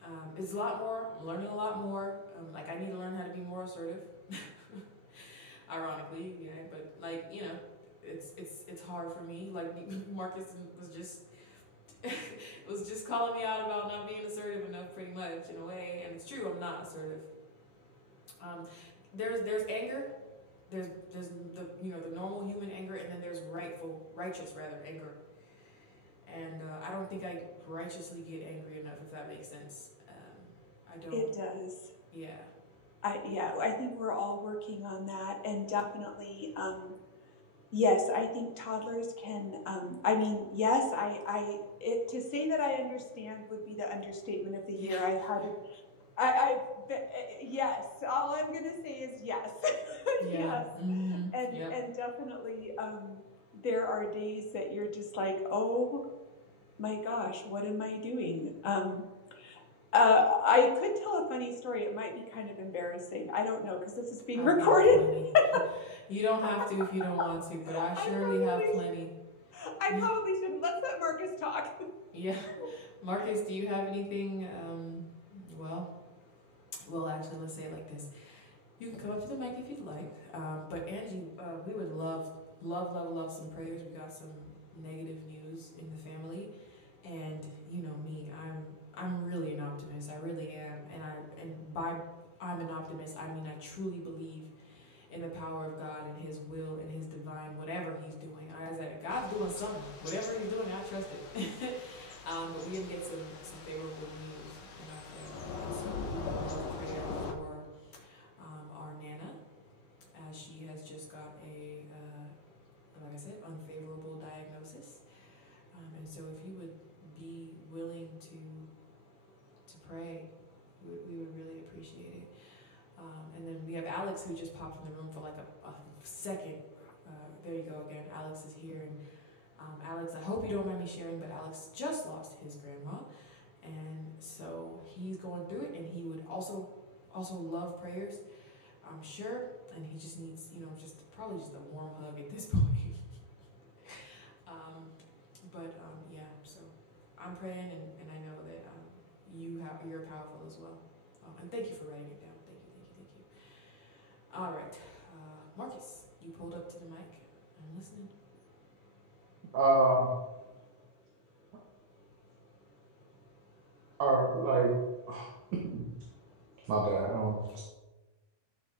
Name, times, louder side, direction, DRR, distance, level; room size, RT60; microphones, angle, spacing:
voice 1, 0.0-4.0 4.3-4.5 5.2-7.6 8.0-8.2 8.8-11.0 12.0-17.2 18.4-18.6 19.1-20.0 20.7-25.1 26.3-27.4 27.7-29.6 30.9-31.3 32.1-32.3 44.7-45.1 50.2-51.7 64.4-65.3 65.9-69.1 69.9-70.1 72.1-72.5 73.0-75.0 75.3-75.8 76.9-78.0 78.8-79.5 79.8-80.0 80.3-82.2 82.6-84.5 84.7-86.5 87.0-92.0 92.4-94.4 95.1-104.5 104.8-107.6 108.4-109.3 110.2-112.3 113.0-114.6 115.7-116.7 117.0-118.6 119.9-120.2 120.8-122.2 123.0-125.3 125.6-125.7 126.2-126.5 127.1-128.3 128.6-128.9 129.6-131.5 131.8-133.0 133.6-134.1 134.4-136.6 137.1-138.1 138.9-139.4 139.7-140.7 141.2-142.8 143.9-144.2 144.5-144.9 145.5-146.3 147.2-148.9 149.3-150.8 151.2-152.3 154.3-154.6 155.1-155.7 156.4-157.0 157.6-158.1, equal, 85° left, -2 dB, 4.4 m, -39 dB
voice 2, 31.1-31.7 33.0-36.9 37.7-45.8 46.2-46.6 46.9-50.6 51.3-53.2 53.6-56.0 56.8-59.0 59.4-59.6 59.9-65.0 65.3-65.6 67.7-68.7 69.5-71.6 72.6-72.7, left 3 dB, 40° left, 3 dB, 1.1 m, -31 dB
Thunder / Rain, 99.1-107.3, left 4 dB, 65° left, 2.5 m, -42 dB
voice 3, 159.5-160.1 164.0-164.7 165.1-165.3 165.6-165.9 166.7-167.6, right 2 dB, 75° right, -2 dB, 3.2 m, -27 dB
17.0 x 7.4 x 3.8 m, 1.1 s
omnidirectional pair, 3.5 m